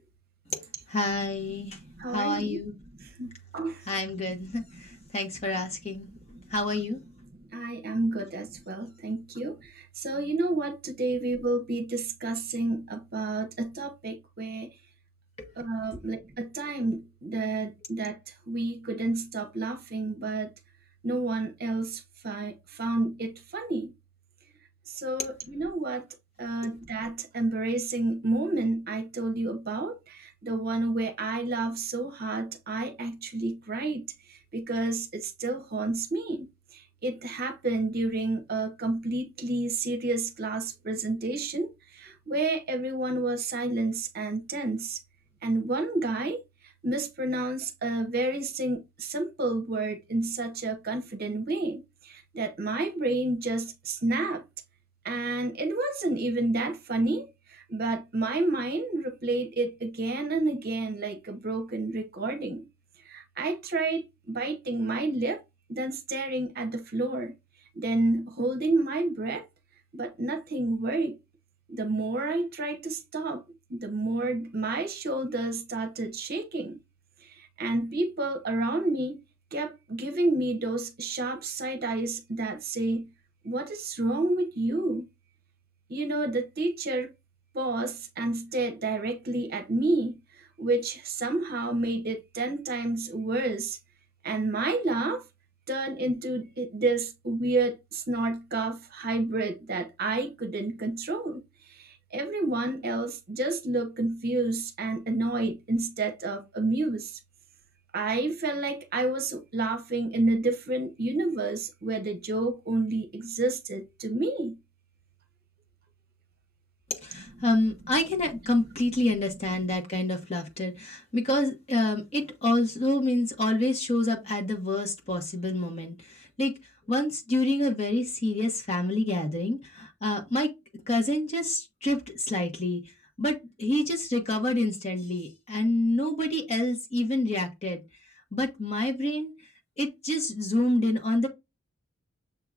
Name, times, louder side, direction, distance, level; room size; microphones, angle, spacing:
voice 1, 0.9-1.8 2.1-2.7 3.9-6.1 6.5-7.0 116.9-125.9 126.4-126.5 126.9-130.5 130.9-132.0 132.3-132.8 133.2-137.8 138.3-139.3 139.8-141.3, left 1 dB, 30° left, 1.2 m, -27 dB
voice 2, 1.5-2.6 3.0-3.9 4.2-4.8 6.1-6.4 7.3-14.8 15.6-20.5 21.0-23.9 24.9-26.0 26.4-45.0 45.4-54.4 55.0-62.7 63.0-65.4 65.7-67.3 67.7-69.5 69.9-71.2 71.7-73.4 73.7-76.8 77.2-79.2 79.5-83.1 83.4-85.0 85.9-87.1 87.5-93.8 94.2-95.2 95.7-107.2 107.9-114.6 117.1-117.5, right 2 dB, 45° right, 0.9 m, -30 dB
7.0 x 2.8 x 2.4 m
head